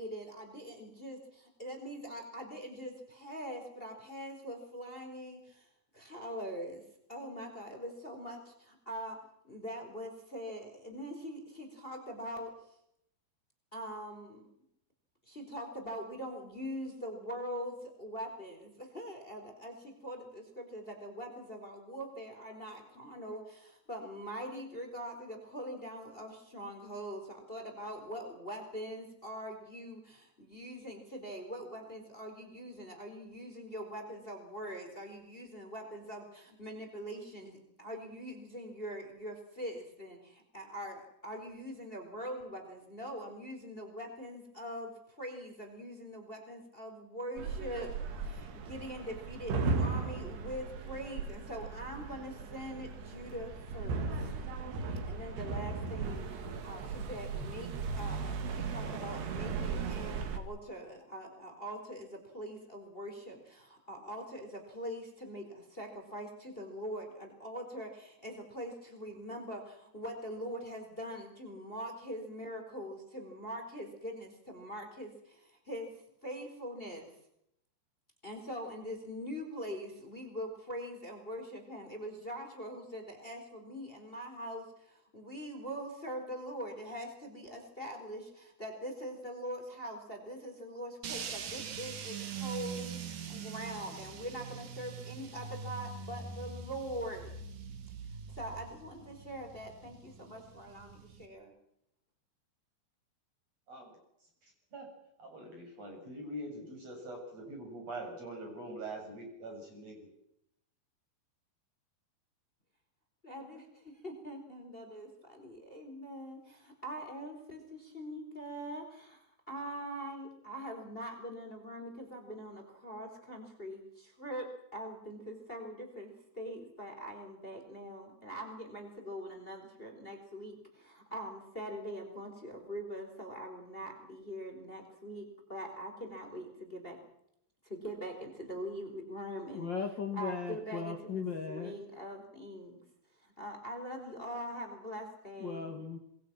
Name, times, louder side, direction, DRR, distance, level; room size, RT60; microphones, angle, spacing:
voice 1, 0.0-5.7 5.9-6.8 7.1-9.2 9.4-12.5 13.7-14.5 15.3-47.9 48.2-54.3 55.1-57.7 58.0-75.9 76.2-77.1 78.2-97.3 98.3-101.5 113.2-124.5 124.7-137.0 137.6-139.7 140.2-142.8 143.2-145.7, equal, 15° left, 4 dB, 4.1 m, -43 dB
sound 1, 47.4-60.4, right 4 dB, 75° right, 4.3 m, -37 dB
sound 2, 91.0-101.3, right 6 dB, 55° right, 3.3 m, -43 dB
voice 2, 104.4-104.9 105.2-110.1, right 1 dB, 35° right, 2 dB, 8.2 m, -44 dB
voice 3, 139.5-141.7 145.4-146.0, left 5 dB, 60° left, 4 dB, 1.2 m, -37 dB
27.0 x 22.5 x 6.1 m, 0.76 s
omnidirectional pair, 4.9 m